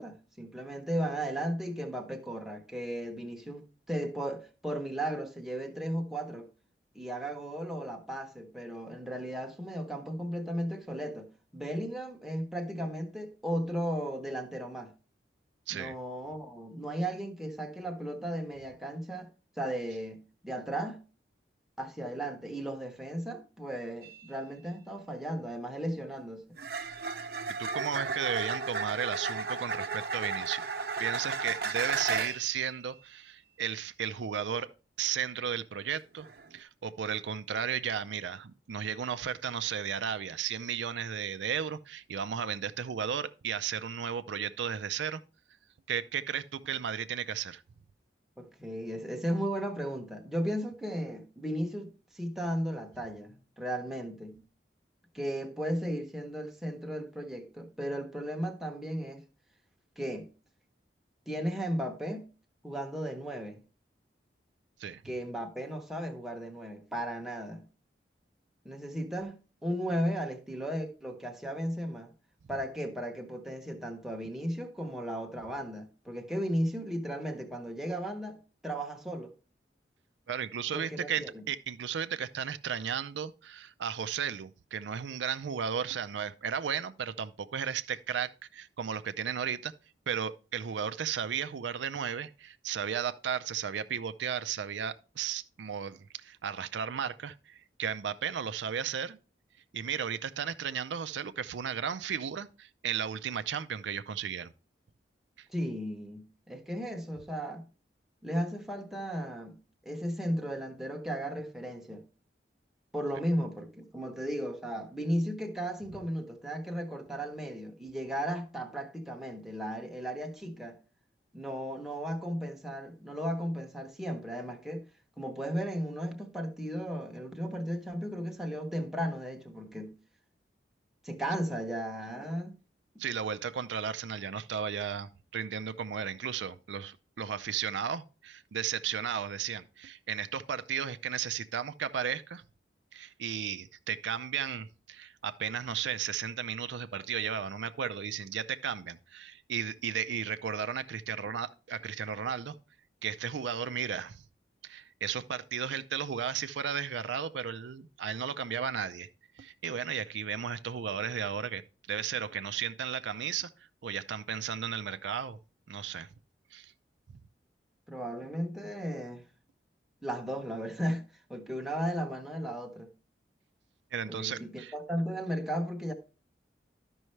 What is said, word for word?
Simplemente van adelante y que Mbappé corra, que Vinicius te, por, por milagro se lleve tres o cuatro y haga gol o la pase, pero en realidad su mediocampo es completamente obsoleto. Bellingham es prácticamente otro delantero más. Sí, No, no hay alguien que saque la pelota de media cancha, o sea, de, de atrás hacia adelante. Y los defensas, pues realmente han estado fallando, además de lesionándose. ¿y tú cómo ves que deberían tomar el asunto con respecto a Vinicius? ¿Piensas que debe seguir siendo el, el jugador centro del proyecto? ¿O por el contrario, ya, mira, nos llega una oferta, no sé, de Arabia, cien millones de, de euros, y vamos a vender a este jugador y hacer un nuevo proyecto desde cero? ¿Qué, qué crees tú que el Madrid tiene que hacer? Ok, es- esa es muy buena pregunta. Yo pienso que Vinicius sí está dando la talla, realmente, que puede seguir siendo el centro del proyecto, pero el problema también es que tienes a Mbappé jugando de nueve, Sí, que Mbappé no sabe jugar de nueve, para nada. Necesitas un nueve al estilo de lo que hacía Benzema. ¿Para qué? Para que potencie tanto a Vinicius como la otra banda. Porque es que Vinicius literalmente cuando llega a banda trabaja solo, claro, incluso porque viste no que, tiene. i- incluso viste que están extrañando a Joselu, que no es un gran jugador, o sea, no es- era bueno, pero tampoco era este crack como los que tienen ahorita, pero el jugador te sabía jugar de nueve, sabía adaptarse, sabía pivotear, sabía s- mo- arrastrar marcas, que a Mbappé no lo sabe hacer. Y mira, ahorita están extrañando a Joselu, que fue una gran figura en la última Champions que ellos consiguieron. Sí, es que es eso, o sea, les hace falta ese centro delantero que haga referencia. Por lo mismo, porque como te digo, o sea, Vinicius que cada cinco minutos tenga que recortar al medio y llegar hasta prácticamente la are- el área chica, no, no va a compensar, no lo va a compensar siempre. Además que, como puedes ver en uno de estos partidos, el último partido de Champions creo que salió temprano, de hecho, porque se cansa ya. Sí, la vuelta contra el Arsenal ya no estaba ya rindiendo como era. Incluso los, los aficionados decepcionados decían, en estos partidos es que necesitamos que aparezca y te cambian apenas, no sé, sesenta minutos de partido llevaba, no me acuerdo, y dicen, ya te cambian. Y, y, de- y recordaron a Cristiano Ronaldo, a Cristiano Ronaldo, que este jugador, mira, esos partidos él te los jugaba si fuera desgarrado, pero él, a él no lo cambiaba a nadie. Y bueno, y aquí vemos a estos jugadores de ahora que debe ser o que no sientan la camisa o ya están pensando en el mercado, no sé. Probablemente las dos, la verdad, porque una va de la mano de la otra. Mira, Porque entonces, si piensas tanto en el mercado, porque ya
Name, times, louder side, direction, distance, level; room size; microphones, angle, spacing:
voice 1, 0.0-6.5 6.9-14.9 15.7-19.3 19.6-21.0 21.8-26.4 48.4-54.4 55.1-59.2 60.0-60.3 61.3-62.3 62.6-63.6 65.0-67.6 68.6-72.1 72.5-79.3 80.7-81.4 105.5-107.6 108.2-109.6 109.8-112.0 112.9-120.8 121.3-124.9 125.2-129.9 131.0-132.5 167.9-169.2 170.0-172.9 174.1-175.9, equal, ahead, 0.8 m, -35 dB
sound 1, 24.0-24.2 26.6-32.5 36.2-36.4, right 4 dB, 55° right, 0.7 m, -34 dB
voice 2, 27.6-30.6 31.0-34.7 35.0-45.2 45.9-47.6 64.8-65.0 80.3-89.7 90.1-99.2 99.7-104.5 133.0-142.4 142.9-152.6 153.0-154.2 154.6-159.1 159.4-161.6 161.9-163.5 163.8-165.4 165.7-166.1 166.5-166.7 167.1-167.2 173.9-174.7, right 8 dB, 85° right, 0.4 m, -34 dB
12.5 x 5.4 x 3.1 m
head